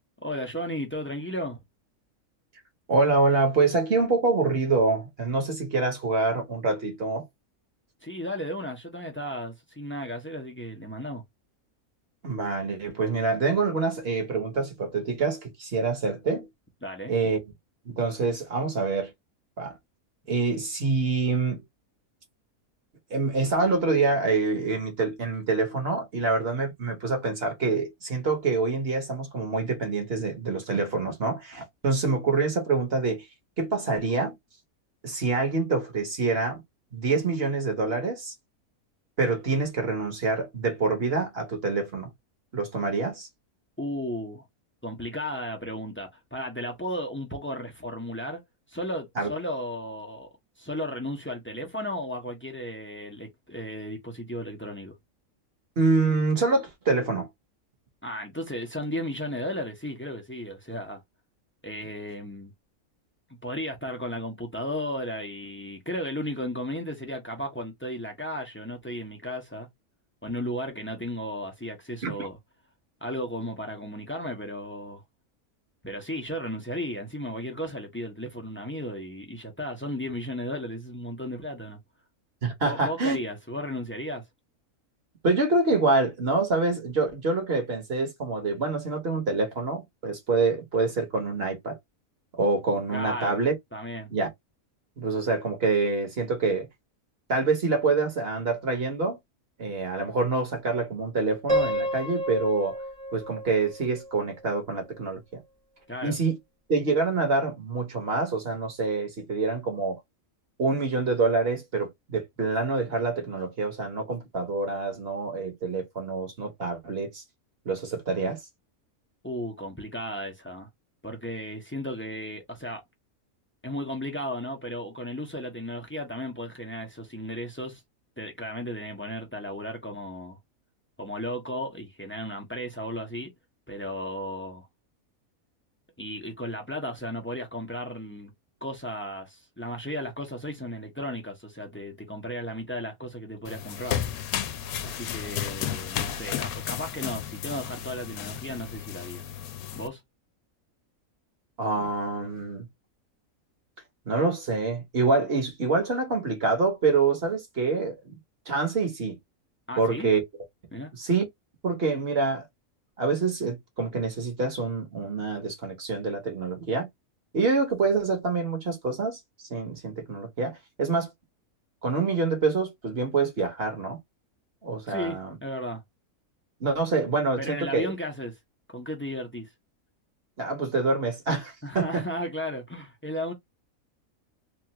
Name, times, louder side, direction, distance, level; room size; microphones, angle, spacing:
voice 1, 0.2-1.6 8.0-11.2 16.8-17.1 43.8-44.4 44.8-48.4 48.7-50.3 50.6-54.9 58.0-61.0 61.6-62.5 63.3-69.7 70.2-72.3 73.0-75.0 75.8-81.8 82.6-84.2 92.9-93.4 93.7-94.1 105.9-106.1 119.2-120.7 121.0-122.8 123.6-127.8 128.2-130.4 131.0-133.3 133.7-134.7 136.0-138.3 138.6-144.0 144.8-149.2 149.8-150.0 159.7-160.1 160.7-160.9 174.9-175.8 177.4-178.3 178.7-179.5 181.6-183.3, equal, 15° left, 0.4 m, -34 dB
voice 2, 2.9-7.3 12.2-16.5 17.1-17.4 17.9-19.1 19.6-19.7 20.3-21.6 23.1-33.3 33.6-34.4 35.0-36.6 36.9-38.3 39.2-42.1 42.5-43.3 49.2-49.3 55.8-57.3 72.0-72.3 82.4-83.2 85.2-91.8 92.4-93.5 94.1-94.3 95.0-96.7 97.3-99.2 99.6-102.8 103.1-105.4 106.0-106.4 106.7-110.0 110.6-117.2 117.6-118.4 151.6-152.7 154.1-158.2 158.5-159.2 159.8-160.2 160.9-161.2 161.6-162.4 163.0-166.9 167.3-169.2 169.5-171.1 171.8-174.0 174.6-175.3 176.6-177.9 180.4-182.0, right 3 dB, 45° right, 1.1 m, -26 dB
Piano, 101.5-104.5, equal, 30° right, 0.7 m, -30 dB
sound 1, 143.4-149.9, left 10 dB, 80° left, 1.0 m, -33 dB
3.1 x 2.4 x 2.9 m
omnidirectional pair, 1.5 m